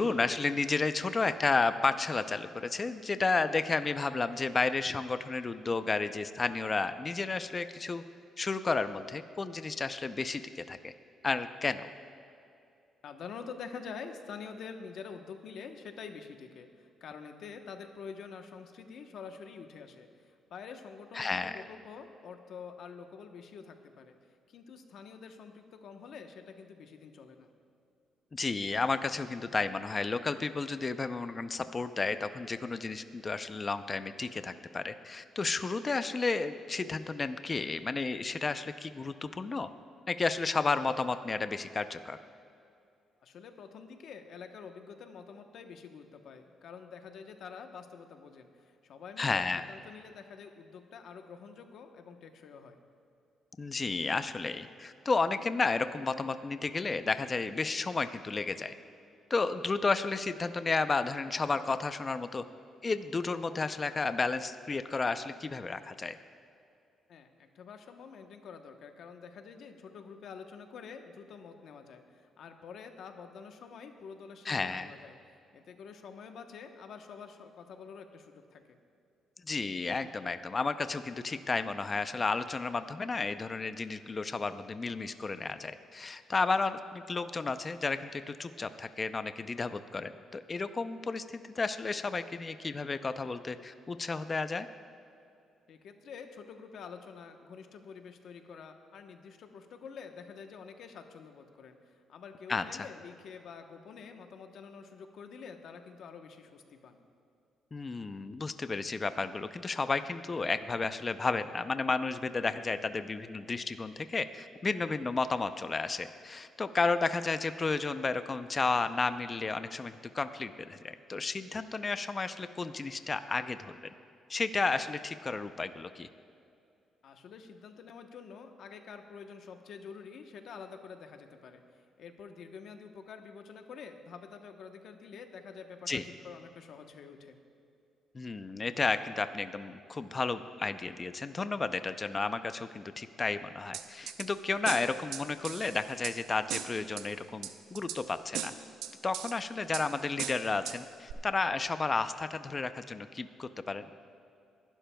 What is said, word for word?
বোন আসলে নিজেরাই ছোট একটা পাঠশালা চালু করেছে, যেটা দেখে আমি ভাবলাম যে বাইরের সংগঠনের উদ্যোগ আর এই যে স্থানীয়রা নিজেরা আসলে কিছু শুরু করার মধ্যে কোন জিনিসটা আসলে বেশি টিকে থাকে আর কেন? সাধারণত দেখা যায় স্থানীয়দের নিজেরা উদ্যোগ নিলে সেটাই বেশি টিকে। কারণ এতে তাদের প্রয়োজন আর সংস্কৃতি সরাসরি উঠে আসে। বাইরের সংগঠন থাকলে হ্যাঁ। প্রকল্প, অর্থ আর লোকবল বেশিও থাকতে পারে, কিন্তু স্থানীয়দের সম্পৃক্ত কম হলে সেটা কিন্তু বেশি দিন চলে না। জি, আমার কাছেও কিন্তু তাই মনে হয়। লোকাল পিপল যদি এভাবে মনে করেন সাপোর্ট দেয়, তখন যেকোনো জিনিস কিন্তু আসলে লং টাইম এ টিকে থাকতে পারে। তো শুরুতে আসলে সিদ্ধান্ত নেন কে? মানে সেটা আসলে কি গুরুত্বপূর্ণ? নাকি আসলে সবার মতামত নেওয়াটা বেশি কার্যকর? আসলে প্রথম দিকে এলাকার অভিজ্ঞতার মতামতটাই বেশি গুরুত্ব পায়, কারণ দেখা যায় যে তারা বাস্তবতা বোঝেন। সবাই মিলে হ্যাঁ। সিদ্ধান্ত নিলে দেখা যায় উদ্যোগটা আরো গ্রহণযোগ্য এবং টেকসইও হয়। জি, আসলেই। তো অনেকের না এরকম মতামত নিতে গেলে দেখা যায় বেশ সময় কিন্তু লেগে যায়। তো দ্রুত আসলে সিদ্ধান্ত নেয়া বা ধরেন সবার কথা শোনার মতো এ দুটোর মধ্যে আসলে একটা ব্যালেন্স ক্রিয়েট করা আসলে কিভাবে রাখা যায়? হ্যাঁ, একটা ভারসাম্য মেনটেন করা দরকার, কারণ দেখা যায় যে ছোট গ্রুপে আলোচনা করে দ্রুত মত নেওয়া যায়। আর পরে তা বদলানোর সময় পুরো দলের সিদ্ধান্ত হ্যাঁ, নেওয়া যায়। এতে করে সময় বাঁচে, আবার সবার স- কথা বলারও একটা সুযোগ থাকে। জি, একদম, একদম। আমার কাছেও কিন্তু ঠিক তাই মনে হয়। আসলে আলোচনার মাধ্যমে না এই ধরনের জিনিসগুলো সবার মধ্যে মিলমিশ করে নেওয়া যায়। তো আবার অনেক লোকজন আছে যারা কিন্তু একটু চুপচাপ থাকেন, অনেকে দ্বিধাবোধ করেন। তো এরকম পরিস্থিতিতে আসলে সবাইকে নিয়ে কিভাবে কথা বলতে উৎসাহ দেয়া যায়? এক্ষেত্রে ছোট গ্রুপে আলোচনা, ঘনিষ্ঠ পরিবেশ তৈরি করা আর নির্দিষ্ট প্রশ্ন করলে দেখা যায় যে অনেকেই স্বাচ্ছন্দ্য বোধ করেন। আবার কেউ আচ্ছা। চাইলে লিখে বা গোপনে মতামত জানানোর সুযোগ করে দিলে তারা কিন্তু আরো বেশি স্বস্তি পান। হুম, বুঝতে পেরেছি ব্যাপারগুলো। কিন্তু সবাই কিন্তু একভাবে আসলে ভাবেন না। মানে মানুষ ভেদে দেখা যায় তাদের বিভিন্ন দৃষ্টিকোণ থেকে ভিন্ন, ভিন্ন মতামত চলে আসে। তো কারো দেখা যায় যে প্রয়োজন বা এরকম চাওয়া না মিললে অনেক সময় কিন্তু কনফ্লিক্ট বেঁধে যায়। তো সিদ্ধান্ত নেওয়ার সময় আসলে কোন জিনিসটা আগে ধরবেন? সেটা আসলে ঠিক করার উপায়গুলো কি? আসলে সিদ্ধান্ত নেওয়ার জন্য আগে কার প্রয়োজন সবচেয়ে জরুরি সেটা আলাদা করে দেখা যেতে পারে। এরপর দীর্ঘমেয়াদী উপকার বিবেচনা করে ধাপে ধাপে অগ্রাধিকার দিলে দেখা যায় জি। ব্যাপারটা ঠিক করা অনেকটা সহজ হয়ে ওঠে। হুম, এটা কিন্তু আপনি একদম খুব ভালো আইডিয়া দিয়েছেন। ধন্যবাদ এটার জন্য। আমার কাছেও কিন্তু ঠিক তাই মনে হয়। কিন্তু কেউ না এরকম মনে করলে দেখা যায় যে তার যে প্রয়োজন এরকম গুরুত্ব পাচ্ছে না। তখন আসলে যারা আমাদের লিডাররা আছেন, তারা সবার আস্থাটা ধরে রাখার জন্য কি করতে পারেন?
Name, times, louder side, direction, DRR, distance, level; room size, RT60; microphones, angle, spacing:
voice 1, 0.0-8.0 8.4-10.9 11.2-11.9 21.1-21.5 28.3-39.7 40.1-42.2 49.2-49.6 53.6-58.7 59.3-62.4 62.8-66.2 74.4-74.9 79.5-94.7 102.5-102.9 107.7-123.9 124.3-126.1 135.9-136.0 138.1-148.5 149.0-153.9, left 4 dB, 30° left, 11 dB, 0.5 m, -32 dB
voice 2, 13.0-24.2 24.5-27.5 43.2-52.8 67.1-75.2 75.5-78.8 95.7-101.8 102.1-107.0 127.0-131.6 132.0-137.4, left 6 dB, 70° left, 6 dB, 1.0 m, -47 dB
sound 1, 143.7-144.3 144.6-146.1 146.5-147.0 147.4-148.0 148.3-149.3 149.7-149.9 150.2-150.8 151.1-151.2, right 10 dB, 90° right, 0.6 m, -37 dB
23.5 x 11.5 x 2.3 m, 2.6 s
cardioid pair, 90°, 0 cm